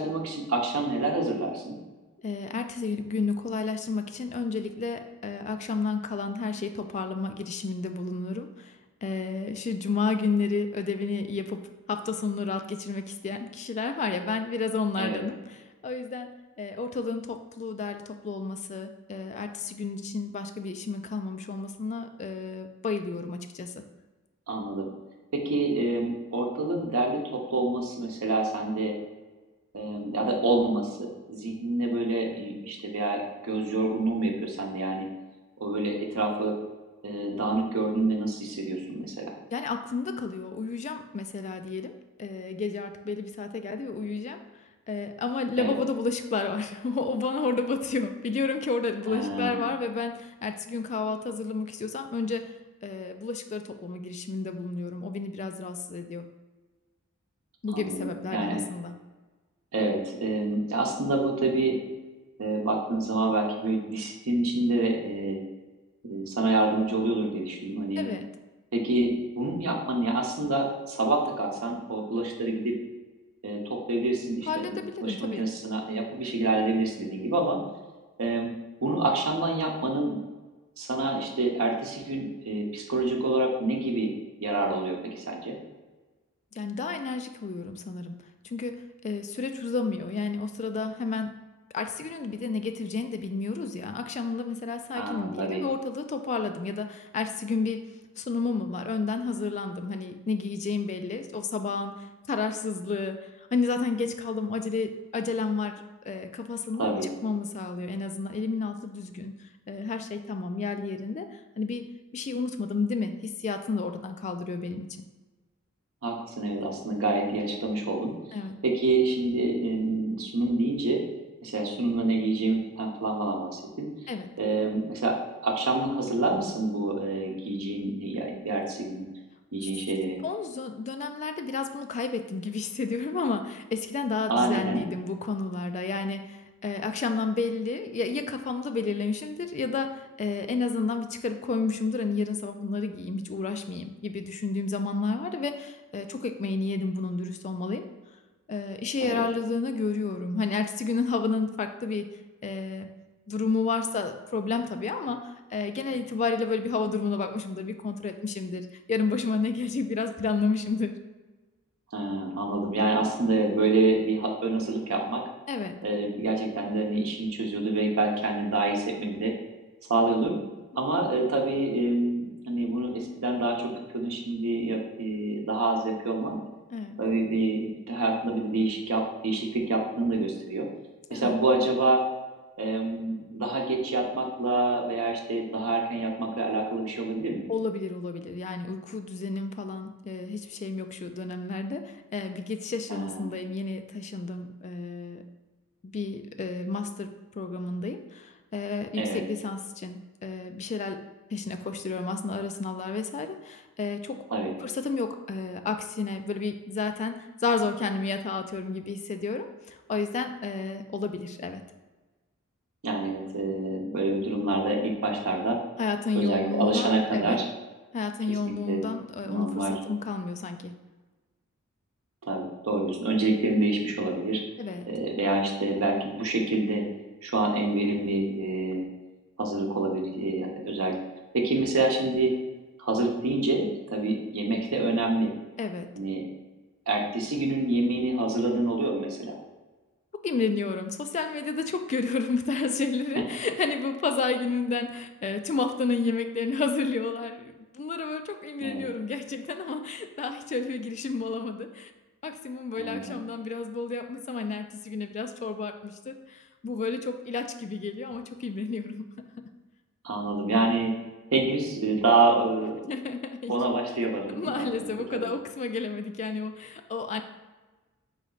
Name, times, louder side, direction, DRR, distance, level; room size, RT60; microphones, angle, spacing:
voice 1, 0.0-1.8 15.0-15.2 24.5-24.9 25.3-29.0 29.7-35.1 35.6-36.5 37.0-39.3 45.6-45.7 49.1-49.7 57.7-58.6 59.7-61.8 62.4-65.4 66.0-68.0 68.7-72.8 73.4-77.6 78.2-78.5 78.8-80.2 80.8-84.1 84.4-85.6 94.9-95.6 106.7-107.1 116.0-118.1 118.6-121.0 121.4-123.9 124.4-125.2 125.4-129.0 129.5-130.2 134.3-134.8 149.0-149.2 161.9-165.2 165.8-169.3 169.9-170.4 170.8-176.4 177.0-180.7 181.1-182.0 182.6-187.5 192.9-193.4 199.0-199.2 204.3-204.5 212.8-215.6 216.1-217.5 218.5-218.8 219.2-219.7 222.2-224.4 224.9-226.8 227.2-228.9 229.4-230.9 231.3-232.3 232.8-235.3 236.0-236.2 236.9-239.4 248.6-248.9 252.8-253.2 260.0-260.9 261.3-262.8 263.5-265.3, right 2 dB, 85° right, 2 dB, 0.8 m, -27 dB
voice 2, 2.2-8.7 9.0-11.6 11.9-16.3 16.6-23.8 39.5-41.9 42.2-44.4 44.9-52.5 52.8-56.3 57.6-58.9 68.0-68.3 74.5-75.4 86.6-88.2 88.4-91.3 91.7-97.9 98.2-101.9 102.3-103.2 103.5-106.9 107.2-109.3 109.7-111.3 111.6-111.8 112.1-114.9 118.3-118.6 124.1-124.3 130.2-147.8 148.5-152.9 153.3-160.9 165.5-165.8 176.7-177.0 181.1-181.4 187.5-195.2 195.8-197.1 197.4-201.0 201.3-204.2 204.6-211.6 215.8-217.4 217.9-220.7 224.6-224.9 235.6-235.9 240.2-251.9 252.2-259.0 262.8-263.5 264.3-267.2, left 4 dB, 35° left, 7 dB, 0.3 m, -31 dB
4.0 x 3.2 x 3.8 m, 1.2 s
head